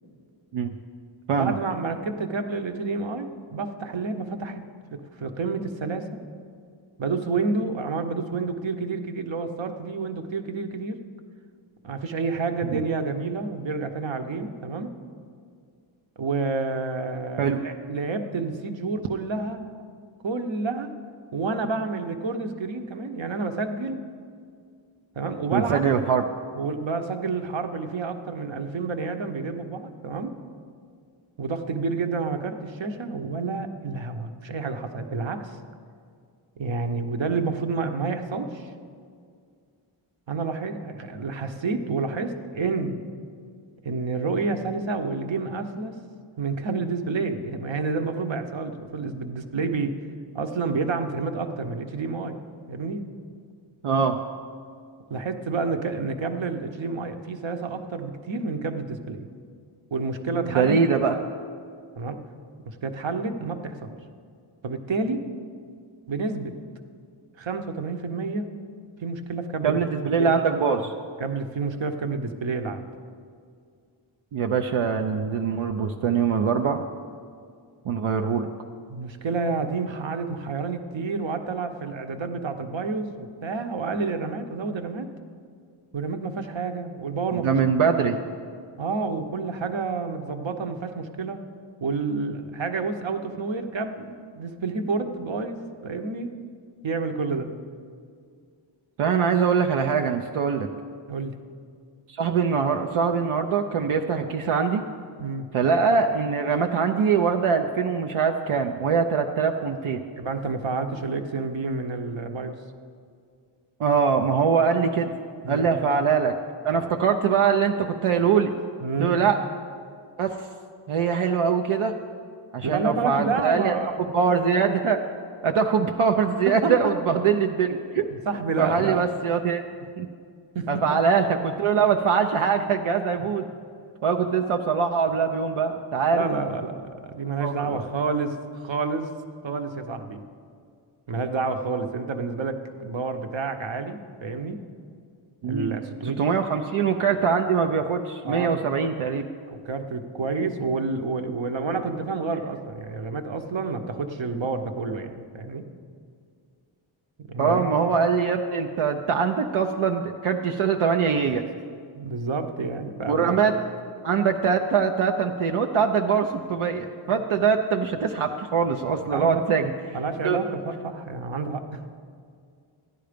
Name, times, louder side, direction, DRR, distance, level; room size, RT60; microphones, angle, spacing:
voice 1, 1.3-4.6 4.9-6.2 7.0-11.0 11.8-14.9 16.2-19.6 20.2-20.9 21.3-24.1 25.2-25.9 26.6-30.3 31.4-35.5 36.6-38.7 40.3-43.0 43.8-45.9 46.4-49.9 50.3-52.4 52.7-53.1 55.1-59.3 59.9-60.8 62.0-62.2 62.7-63.9 64.6-65.2 66.1-66.5 67.4-68.5 69.0-70.3 70.6-70.8 71.2-72.9 78.9-83.1 83.4-85.1 85.9-87.6 88.8-91.4 91.8-96.3 96.8-97.5 101.1-101.3 105.2-105.5 110.2-112.5 115.4-115.7 118.8-119.2 122.6-124.0 126.5-126.9 128.3-129.1 130.5-131.0 133.2-133.3 136.1-139.1 139.4-140.2 141.1-144.6 145.4-146.2 148.3-148.6 149.5-155.7 157.2-157.7 161.9-163.4 167.1-167.2 169.1-169.4 169.9-171.8, right 4 dB, 65° right, 6 dB, 1.0 m, -29 dB
voice 2, 25.5-26.2 53.8-54.2 60.4-61.1 69.6-70.9 74.3-76.8 77.9-78.5 87.3-88.2 99.0-100.7 102.1-104.8 105.5-110.0 113.8-115.1 115.5-116.3 116.6-118.5 119.0-119.4 120.2-120.5 120.9-122.0 122.5-123.8 124.1-125.0 125.4-128.1 128.6-129.6 130.0-130.1 130.7-133.5 134.0-136.3 137.4-137.8 145.4-149.2 157.4-161.4 163.1-163.6 164.0-169.7 170.2-170.4, right 6 dB, 85° right, 4 dB, 0.7 m, -23 dB
14.0 x 10.5 x 5.1 m, 2.2 s
wide cardioid pair, 85°, 49 cm